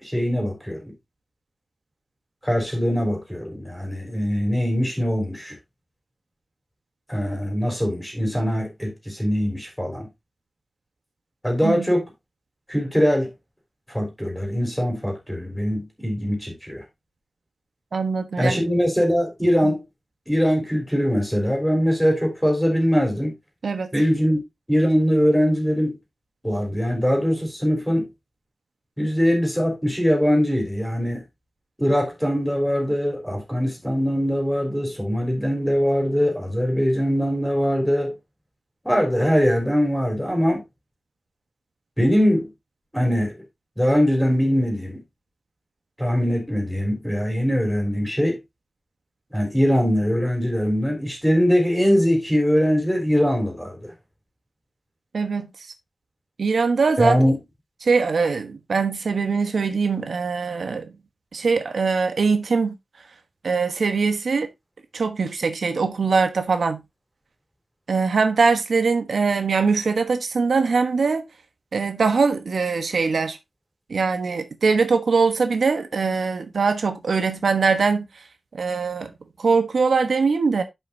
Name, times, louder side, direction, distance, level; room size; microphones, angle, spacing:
voice 1, 0.0-0.9 2.4-5.6 7.1-10.1 11.4-12.1 12.7-13.3 13.9-16.8 18.4-19.8 20.3-23.3 23.9-24.4 24.7-26.0 26.4-28.1 29.0-31.2 31.8-38.1 38.8-40.6 42.0-42.5 42.9-43.3 43.8-45.0 46.0-48.4 49.3-53.9 57.0-57.4, equal, ahead, 4.0 m, -22 dB
voice 2, 17.9-18.6 19.6-19.7 23.6-23.9 55.1-55.5 56.4-57.1 57.8-60.9 61.3-62.7 63.4-64.5 64.9-66.8 67.9-71.2 71.7-73.4 73.9-78.1 78.5-79.1 79.4-80.6, right 4 dB, 90° right, 1.1 m, -22 dB
11.0 x 5.7 x 2.7 m
wide cardioid pair, 110°, 0 cm